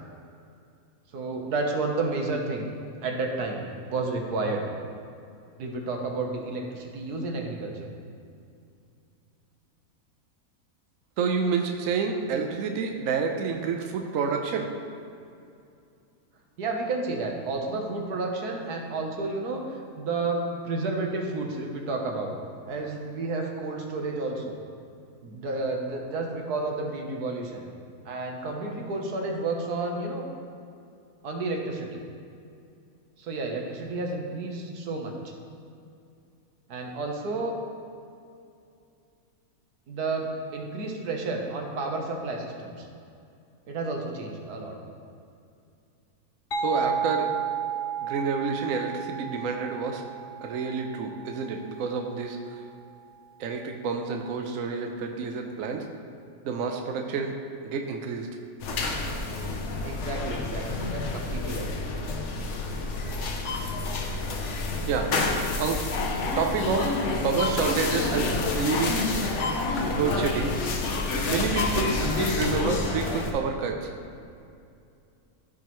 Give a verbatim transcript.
So that's what the major thing at that time was required. If we talk about the electricity used in agriculture. So you mentioned saying electricity directly increased food production. Yeah, we can see that. Also the food production and also, you know, the preservative foods if we talk about. As we have cold storage also. The, the, just because of the deep evolution. And completely cold storage works on, you know, on the electricity. So yeah, electricity has increased so much. And also the increased pressure on power supply systems. It has also changed a lot. So after Green Revolution, electricity demanded was really true, isn't it? Because of this electric pumps and cold storage and fertilizer plants, the mass production get increased. Exactly, exactly. That's completely right. Yeah. Now, talking on power shortages and relieving load shedding, many people still remember frequent power cuts.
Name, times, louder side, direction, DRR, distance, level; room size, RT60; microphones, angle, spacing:
voice 1, 1.1-2.6 3.0-4.6 5.6-7.9 16.6-22.3 22.7-24.6 25.2-27.6 28.0-30.3 31.2-32.0 33.2-35.1 36.7-37.5 39.9-42.9 43.7-44.7 59.8-61.7, right 3 dB, 85° right, 1 dB, 1.5 m, -31 dB
voice 2, 11.2-14.7 46.6-47.3 48.0-50.0 50.4-52.6 53.4-55.9 56.4-57.3 57.6-58.3 64.9-65.3 65.6-65.8 66.4-66.9 67.2-69.0 69.9-70.6 71.3-73.9, right 5 dB, 65° right, 4 dB, 1.0 m, -28 dB
sound 1, 46.5-52.0, right 7 dB, 75° left, 0.5 m, -33 dB
sound 2, 58.6-73.3, left 3 dB, 55° left, 1.0 m, -28 dB
14.5 x 5.1 x 3.1 m, 2.5 s
omnidirectional pair, 1.6 m